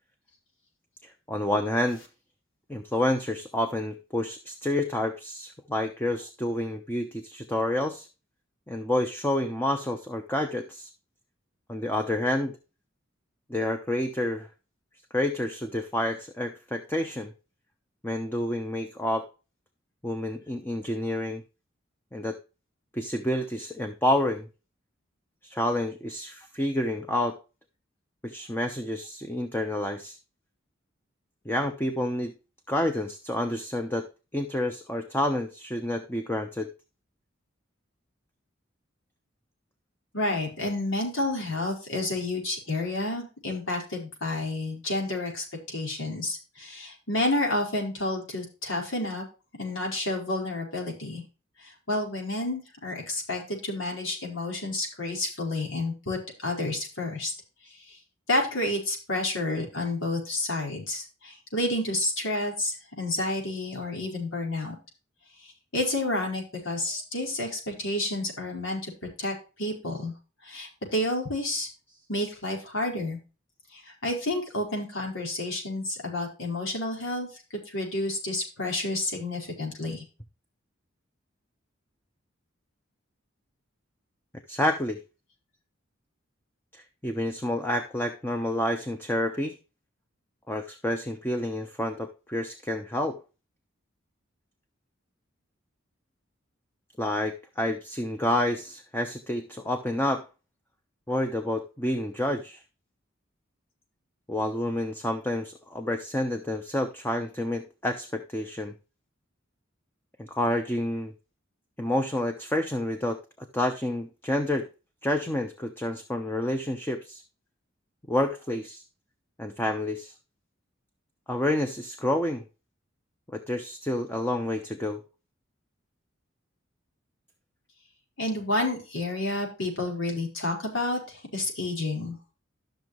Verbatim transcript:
On one hand, influencers often push stereotypes like girls doing beauty tutorials and boys showing muscles or gadgets. On the other hand, there are creator, creators who defy ex- expectation, men doing makeup, women in engineering, and that visibility is empowering. Challenge is figuring out which messages to internalize. Young people need guidance to understand that interest or talent should not be granted. Right. And mental health is a huge area impacted by gender expectations. Men are often told to toughen up and not show vulnerability, while women are expected to manage emotions gracefully and put others first. That creates pressure on both sides, leading to stress, anxiety, or even burnout. It's ironic because these expectations are meant to protect people, but they always make life harder. I think open conversations about emotional health could reduce this pressure significantly. Exactly. Even small acts like normalizing therapy or expressing feeling in front of peers can help. Like I've seen guys hesitate to open up, worried about being judged, while women sometimes overextended themselves trying to meet expectation. Encouraging emotional expression without attaching gender judgment could transform relationships, workplace, and families. Awareness is growing, but there's still a long way to go. And one area people really talk about is aging.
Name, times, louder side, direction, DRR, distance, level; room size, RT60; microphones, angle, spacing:
voice 1, 1.0-2.0 2.7-8.1 8.7-10.9 11.7-12.5 13.5-14.5 15.1-17.3 18.0-19.3 20.0-21.4 22.1-22.4 22.9-24.5 25.4-27.4 28.2-30.2 31.4-32.3 32.7-34.1 34.3-36.7 84.5-85.0 86.7-89.6 90.5-93.2 97.0-100.3 101.1-102.6 104.3-108.7 110.2-111.1 111.8-114.7 115.0-117.2 118.1-118.8 119.4-120.1 121.3-122.4 123.3-125.0, left 1 dB, 10° left, 6 dB, 0.9 m, -29 dB
voice 2, 40.1-49.2 49.6-51.2 51.9-57.3 58.3-64.7 65.7-68.9 69.2-70.1 70.4-71.7 72.1-73.2 73.7-77.3 77.7-80.0 128.2-132.2, left 2 dB, 75° left, 0 dB, 4.9 m, -30 dB
13.0 x 6.5 x 3.1 m, 0.31 s
head